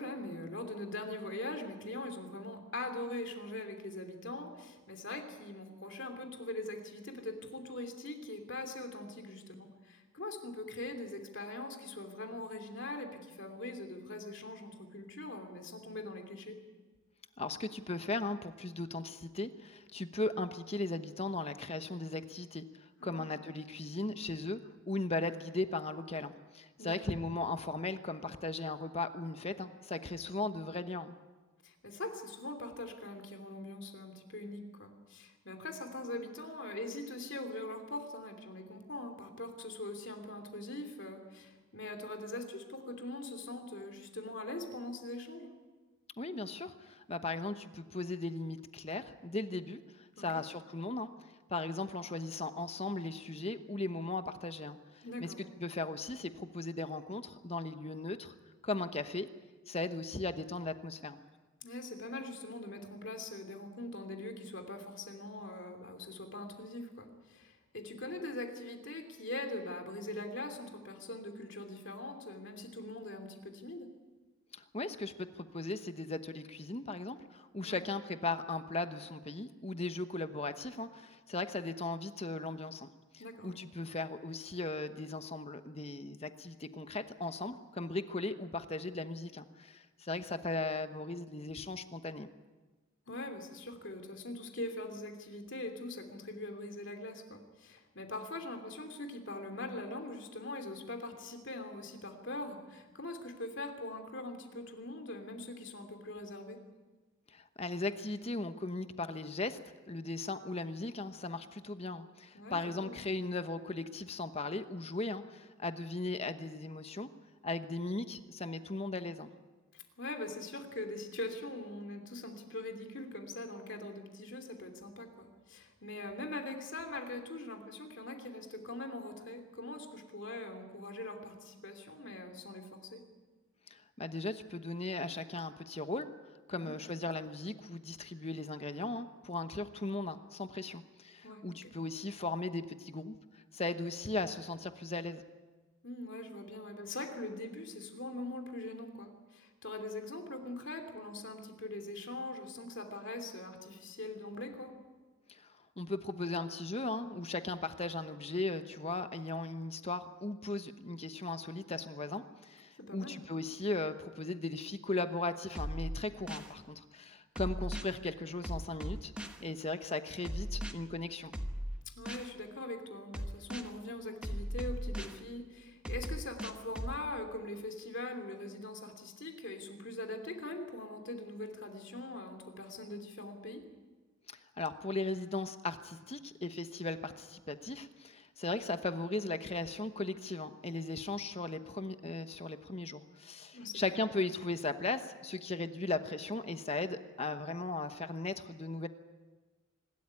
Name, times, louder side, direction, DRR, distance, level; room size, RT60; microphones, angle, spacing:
voice 1, 0.0-16.6 23.0-23.2 26.8-27.0 31.6-45.5 50.2-50.4 55.0-55.5 61.6-73.9 77.6-77.8 83.2-83.6 93.1-106.6 112.3-113.0 119.7-133.0 136.5-136.7 141.2-141.7 145.8-154.7 162.8-163.2 171.9-183.6 193.5-193.8, left 2 dB, 60° left, 6 dB, 3.0 m, -42 dB
voice 2, 17.4-24.6 24.9-31.2 46.2-51.1 51.5-55.3 55.6-58.3 58.6-59.3 59.7-61.2 74.5-82.9 83.4-92.3 107.3-109.6 109.9-117.1 117.4-119.3 133.7-136.1 136.5-145.2 155.3-169.1 169.4-171.3 184.3-198.9, left 2 dB, 30° left, 10 dB, 1.0 m, -37 dB
sound 1, 165.5-166.5 167.3-167.9 168.4-169.4 170.2-170.7 171.3-172.3 173.1-173.7 174.2-175.2 175.8-177.0, equal, 5° right, 1.1 m, -38 dB
25.0 x 13.0 x 9.8 m, 1.3 s
head